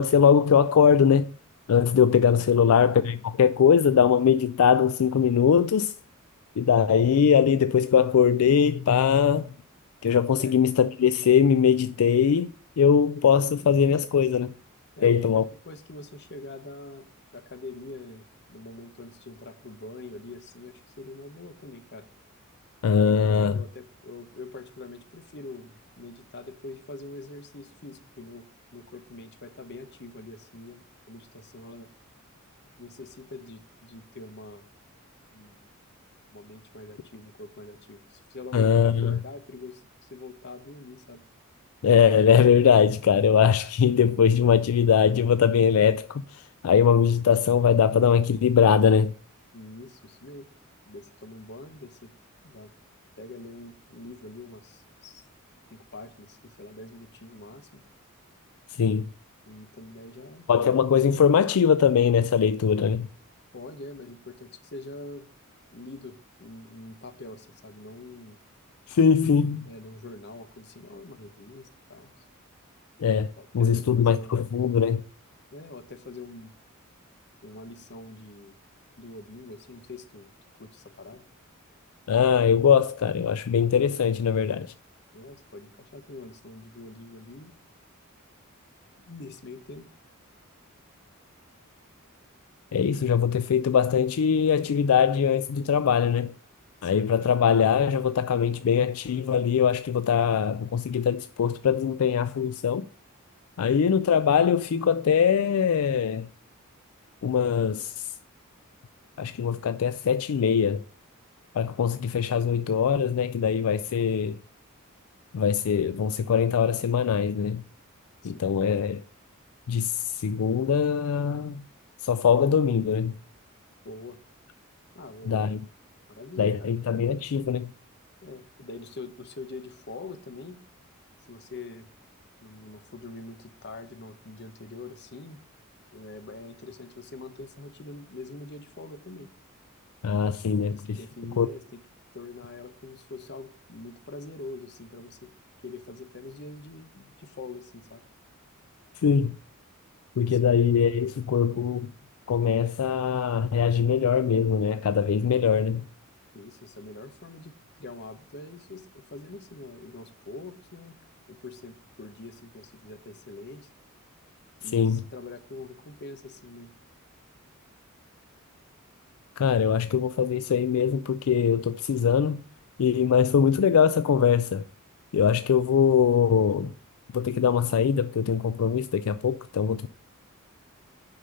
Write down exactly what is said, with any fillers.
ser logo que eu acordo, né? Antes de eu pegar no celular, pegar em qualquer coisa, dar uma meditada uns cinco minutos, e daí, ali, depois que eu acordei, pá, que eu já consegui me estabelecer, me meditei, eu posso fazer minhas coisas, né? E É, aí, e aí tomar. depois que você chegar da, da academia, né, no momento antes de entrar pro banho ali, assim, acho que seria uma boa também, cara. Eu, eu Ah, até, eu, eu particularmente prefiro meditar depois de fazer um exercício físico, porque meu, meu corpo e mente vai estar bem ativo ali, assim, a, a meditação, ela necessita de, de ter uma, um- uma mente mais ativa, um corpo mais ativo. Se ela voltar a ah, acordar, é perigoso você voltar a dormir, sabe? é, é verdade, cara. Eu acho que depois de uma atividade eu vou estar bem elétrico. Aí uma meditação vai dar para dar uma equilibrada, né? E isso, isso mesmo. Daí você toma um banho, daí você já pega ali um, um livro ali, umas cinco páginas, assim, sei lá, dez minutinhos no máximo. Sim. E também já Pode ser uma coisa informativa também nessa leitura, né? pode, é, mas o importante é que seja lido em, em papel, assim, sabe? Não Sim, sim. é, num jornal, uma coisa assim, não, uma revista e tal. É, Ou uns até estudos mais fazer, profundos, né? é, ou até fazer um, uma lição de Duolingo, assim, não sei se tu, tu curte essa parada. Ah, eu gosto, cara. Eu acho bem interessante, na verdade. É, você pode encaixar também uma lição de Duolingo ali, nesse meio tempo. É isso, já vou ter feito bastante atividade antes do trabalho, né? Aí Sim. para trabalhar, eu já vou estar com a mente bem ativa ali. Eu acho que vou estar, vou conseguir estar disposto para desempenhar a função. Aí no trabalho eu fico até umas, acho que eu vou ficar até as sete e meia para que eu conseguir fechar as oito horas, né? Que daí vai ser, vai ser, vão ser quarenta horas semanais, né? Sim. Então é de segunda, só folga domingo, né? Boa. Ah, ô, Daí, maravilha, daí tem cara. que estar bem ativo, né? É, e daí no seu, no seu dia de folga também, se você não, não for dormir muito tarde no, no dia anterior, assim, é, é interessante você manter essa rotina mesmo no dia de folga também. Ah, sim, né? Você Porque tem o que, é, corpo. você tem que tornar ela como se fosse algo muito prazeroso, assim, pra você querer fazer até nos dias de, de folga, assim, sabe? Sim. Porque Isso daí é isso, o corpo começa a reagir melhor mesmo, né? Cada vez melhor, né? Isso, essa é a melhor forma de criar um hábito é isso, é fazendo assim, ó, indo aos poucos, né? Um por cento por dia, assim, que você fizer tá excelente. E se Sim. trabalhar com recompensa, assim, né? Cara, eu acho que eu vou fazer isso aí mesmo porque eu tô precisando. E, mas foi muito legal essa conversa. Eu acho que eu vou, vou ter que dar uma saída porque eu tenho um compromisso daqui a pouco, então vou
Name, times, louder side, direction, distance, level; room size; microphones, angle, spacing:
voice 1, 0.0-1.3 1.7-5.9 6.6-9.5 10.0-12.5 12.8-14.5 15.0-15.4 22.8-23.6 38.5-39.2 41.8-49.1 58.8-59.1 60.5-63.1 68.9-69.7 73.0-73.3 73.5-75.0 82.1-84.7 92.7-96.3 96.8-102.8 103.6-106.3 107.2-108.1 109.2-110.8 111.5-114.4 115.3-117.6 118.2-119.0 119.7-121.6 122.0-123.1 125.3-125.6 126.4-127.7 140.0-141.0 141.4-141.5 149.0-149.3 150.2-151.9 152.3-155.8 164.7-165.0 169.4-172.4 172.8-174.6 175.1-176.7 177.1-179.9, left 7 dB, 75° left, 0.4 m, -21 dB
voice 2, 13.6-14.0 15.0-22.1 23.2-28.5 28.7-31.9 32.8-34.6 35.3-35.7 36.3-41.2 49.5-50.5 50.9-52.1 52.4-52.7 53.2-55.2 55.7-57.8 59.4-60.4 63.5-65.3 65.7-68.4 69.7-72.1 73.4-74.5 75.5-76.5 77.4-78.6 79.0-80.3 80.6-81.2 85.1-87.5 89.0-89.9 96.8-97.3 118.2-118.5 123.8-124.2 124.9-125.5 126.1-126.7 128.2-130.6 131.3-131.9 132.4-135.4 135.9-139.3 140.7-141.8 142.1-145.3 145.6-148.0 150.2-150.7 156.3-157.5 157.8-161.0 161.3-163.7 164.6-166.7, left 2 dB, 50° left, 1.0 m, -44 dB
6.5 x 5.5 x 6.6 m
head